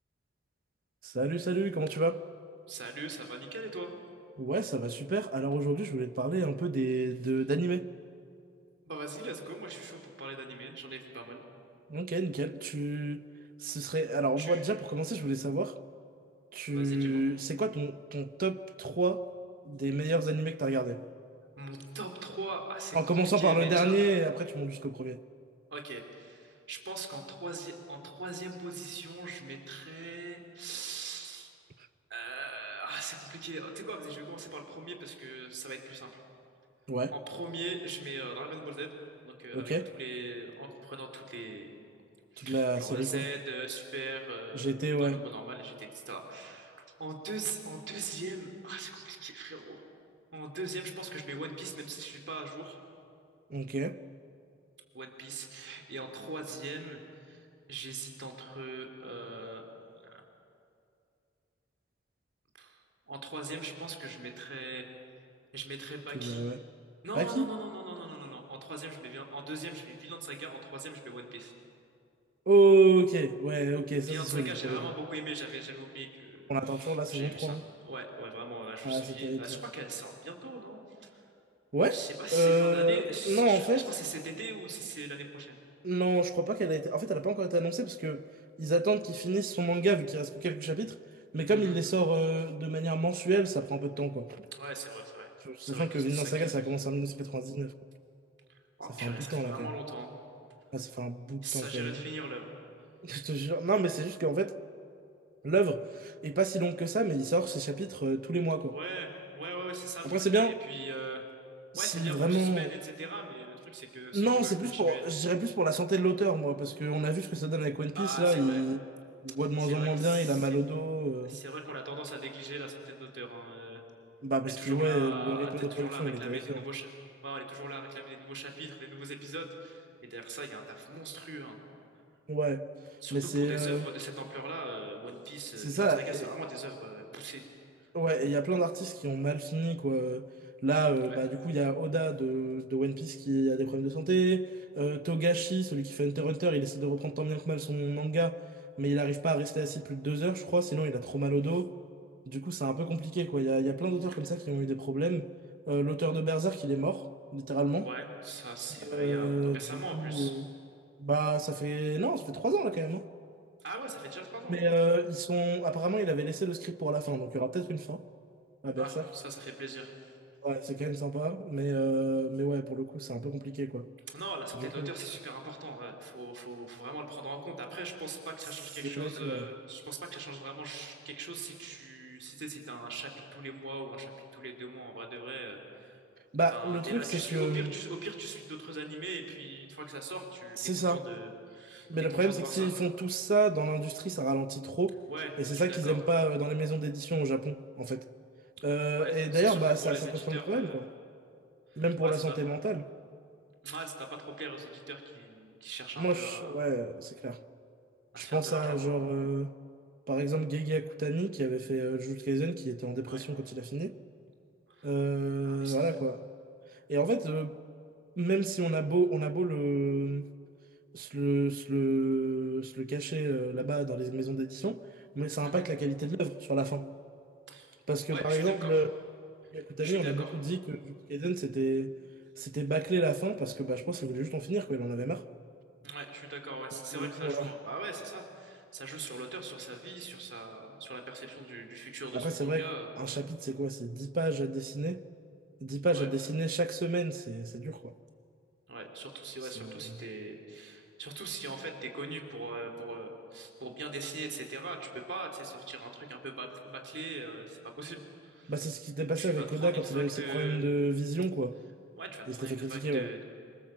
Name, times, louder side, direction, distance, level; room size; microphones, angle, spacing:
voice 1, 1.0-2.2 4.4-7.8 11.9-13.2 13.6-15.8 16.5-19.2 19.6-21.0 22.9-25.2 36.9-37.1 39.5-39.9 42.4-43.2 44.5-45.2 53.5-54.0 66.1-66.6 67.2-67.5 72.5-74.8 76.5-77.6 78.8-79.6 81.7-82.0 82.3-83.9 85.8-88.2 88.6-90.9 91.3-94.4 95.4-97.7 99.0-99.7 100.7-102.0 103.0-104.5 105.4-108.7 110.0-110.5 111.7-112.7 114.1-118.8 119.2-121.4 124.2-126.6 132.3-132.6 133.1-133.9 135.6-136.3 137.9-140.3 140.6-144.5 144.8-148.4 148.8-151.7 152.3-155.3 155.7-157.0 157.3-157.9 158.8-160.5 161.0-163.0 164.5-168.0 168.6-169.0 170.4-173.9 174.6-174.9 178.8-179.5 186.3-187.7 190.6-191.0 191.9-194.9 195.4-198.0 198.6-200.8 201.8-202.8 206.0-207.4 208.2-209.5 210.1-213.9 214.8-216.3 216.9-217.6 218.2-220.3 220.9-224.8 225.2-226.9 227.9-228.9 229.5-231.9 232.4-235.2 236.9-237.5 242.1-242.6 243.0-245.0 245.6-247.9 249.6-249.7 258.5-261.6 262.3-263.1, right 3 dB, 50° right, 0.7 m, -30 dB
voice 2, 2.7-3.9 8.8-11.4 14.4-14.6 16.7-17.2 21.6-23.9 25.7-31.5 32.1-36.1 37.1-39.0 39.2-41.8 42.3-49.8 50.3-52.8 54.9-60.2 62.6-62.8 63.1-64.9 65.5-66.5 67.0-71.5 74.0-81.2 81.9-85.6 91.4-91.8 94.5-95.3 95.6-96.6 98.8-100.1 101.4-102.5 108.7-111.3 111.7-115.0 117.9-118.6 119.3-120.6 121.2-123.8 124.4-126.9 127.2-131.6 133.0-137.4 141.0-141.2 157.8-160.4 163.6-164.5 168.8-169.9 174.1-186.0 186.5-192.7 195.1-196.0 199.0-200.8 201.7-202.3 203.6-206.5 208.1-208.9 213.1-213.2 214.8-214.9 215.4-215.8 225.4-225.6 227.5-227.8 228.1-228.8 229.8-230.3 235.8-242.9 245.9-246.1 248.7-258.6 259.2-260.6 262.0-263.2, right 3 dB, 80° right, 3.1 m, -41 dB
25.5 x 23.5 x 7.6 m
head